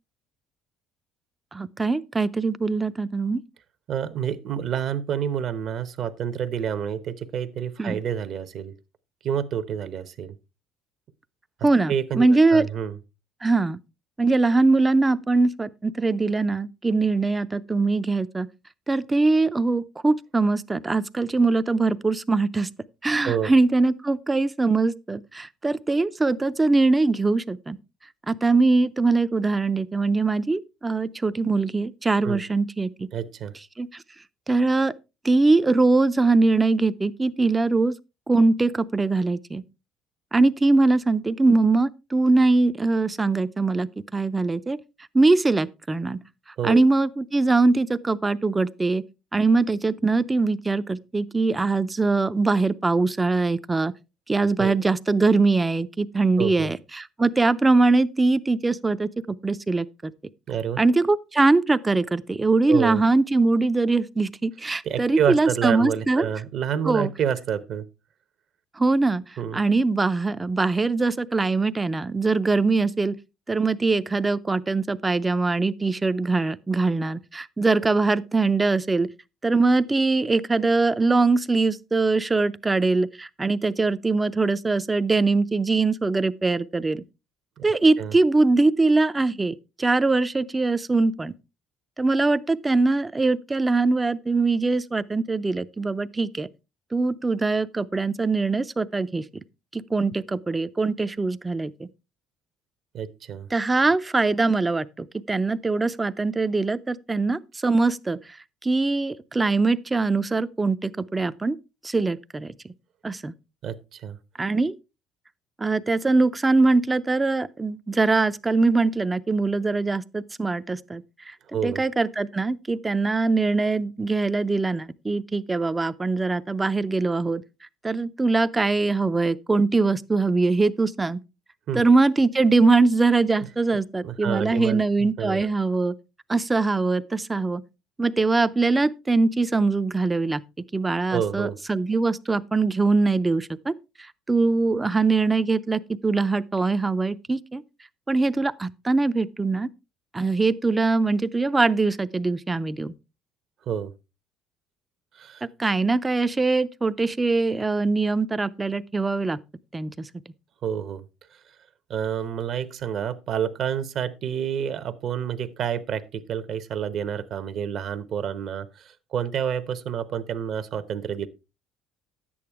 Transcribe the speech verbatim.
हां, काय? काहीतरी बोललात आता तुम्ही? अ, म्हणजे म लहानपणी मुलांना स्वातंत्र्य दिल्यामुळे त्याचे काहीतरी हं. फायदे झाले असेल किंवा तोटे झाले असेल. हो असं ना. काही एखादी म्हणजे घटना हं. हां. म्हणजे लहान मुलांना आपण स्वातंत्र्य दिलं ना, की निर्णय आता तुम्ही घ्यायचा, तर ते अ, खूप समजतात. आजकालची मुलं तर भरपूर स्मार्ट असतात हो. आणि त्यांना खूप काही समजतं. तर ते स्वतःचा निर्णय घेऊ शकतात. आता मी तुम्हाला एक उदाहरण देते. म्हणजे माझी अ, छोटी मुलगी आहे. चार हं. वर्षांची आहे ती. अच्छा. ठीक आहे. तर अ, ती रोज हा निर्णय घेते, की तिला रोज कोणते कपडे घालायचे. आणि ती मला सांगते, की "मम्मा तू नाही अ, सांगायचं मला की काय घालायचंय, मी सिलेक्ट करणार." आणि हो. मग ती जाऊन तिचं कपाट उघडते आणि मग त्याच्यातनं ती विचार करते, की आज अ, बाहेर पावसाळा आहे का? की आज हो. बाहेर जास्त गरमी आहे की हो, थंडी हो. आहे? मग त्याप्रमाणे ती तिचे स्वतःचे कपडे सिलेक्ट करते अरे वाह! आणि ती खूप छान प्रकारे करते. एवढी हो. लहान चिमुरडी जरी असली ती, ते तरी ॲक्टिव्ह तिला असतात लहान मुले. समजतं हां, लहान मुलं हो. ॲक्टिव्ह असतात. हं. हो ना. हं. आणि बाहे बाहेर जसं क्लायमेट आहे ना, जर गरमी असेल, तर मग ती एखादा कॉटनचा पायजामा आणि टी-शर्ट घाल घालणार. जर का बाहेर थंड असेल, तर मग ती एखादं लाँग स्लीव्हजचं शर्ट काढेल आणि त्याच्यावरती मग थोडंसं असं डेनिमची जीन्स वगैरे पेअर करेल. तर अच्छा. इतकी बुद्धी तिला आहे, चार वर्षाची असून पण. तर मला वाटतं त्यांना इतक्या लहान वयात मी जे स्वातंत्र्य दिलं, की बाबा ठीक आहे, तू तुझ्या कपड्यांचा निर्णय स्वतः घेशील, की कोणते कपडे, कोणते शूज घालायचे. अच्छा. तर हा फायदा मला वाटतो, की त्यांना तेवढं स्वातंत्र्य दिलं तर त्यांना समजतं, की क्लायमेटच्या अनुसार कोणते कपडे आपण सिलेक्ट करायचे असं. अच्छा. आणि अ, त्याचं नुकसान म्हटलं तर अ, जरा आजकाल मी म्हटलं ना, की मुलं जरा जास्तच स्मार्ट असतात. तर ते हो. काय करतात ना, की त्यांना निर्णय घ्यायला दिला ना, की ठीक आहे बाबा आपण जर आता बाहेर गेलो आहोत, तर तुला काय हवंय? कोणती वस्तू हवी आहे? हे तू सांग. हं. तर मग तिचे डिमांड्स जरा जास्तच असतात, की हां, मला हे डिमांड नवीन टॉय हां. हवं, असं हवं, तसं हवं. मग तेव्हा आपल्याला त्यांची समजूत घालावी लागते, की बाळा हो, असं हो. सगळी वस्तू आपण घेऊन नाही देऊ शकत. तू हा निर्णय घेतला, की तुला हा टॉय हवाय, ठीक आहे. पण हे तुला आत्ता नाही भेटणार. अ, हे तुला म्हणजे तुझ्या वाढदिवसाच्या दिवशी आम्ही देऊ. हो. तर काही ना काही असे छोटेसे अ, नियम तर आपल्याला ठेवावे लागतात त्यांच्यासाठी. हो, हो. अ, मला एक सांगा, पालकांसाठी आपण म्हणजे काय प्रॅक्टिकल काही सल्ला देणार का? म्हणजे लहान पोरांना कोणत्या वयापासून आपण त्यांना स्वातंत्र्य दिलं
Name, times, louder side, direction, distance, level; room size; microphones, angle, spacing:
voice 1, 1.5-3.4 7.8-8.0 11.6-12.7 13.4-13.8 14.2-18.5 18.9-22.7 23.0-27.8 28.3-33.1 33.8-33.9 34.5-34.9 35.2-37.9 38.3-39.6 40.3-44.8 45.1-46.2 46.6-49.0 49.3-53.9 54.3-60.1 60.8-66.3 66.8-67.1 68.8-69.2 69.5-73.2 73.5-79.1 79.4-87.0 87.6-91.3 92.0-96.5 96.9-99.2 99.7-101.9 103.5-108.2 108.6-111.6 111.8-112.5 113.0-113.3 114.4-114.7 115.6-121.3 121.6-127.4 127.8-131.2 131.7-135.9 136.3-137.6 138.0-140.4 140.7-143.7 144.3-147.6 148.1-149.7 150.1-152.9 155.4-159.4 159.7-160.1, right 3 dB, 15° right, 0.4 m, -22 dB
voice 2, 3.9-8.7 9.2-10.4 11.9-13.0 23.2-23.5 32.2-32.4 33.1-33.5 46.6-46.8 54.6-54.7 56.4-56.7 60.5-60.8 62.7-63.0 64.8-67.8 69.4-69.6 77.8-77.9 87.6-87.7 88.0-88.2 102.9-103.5 113.6-114.2 121.5-121.8 131.7-131.9 134.0-135.5 141.1-141.6 153.7-153.9 155.1-155.4 160.6-161.0 161.9-171.3, right 8 dB, 50° right, 0.8 m, -28 dB
10.5 x 8.6 x 3.4 m
cardioid pair, 140°, 0 cm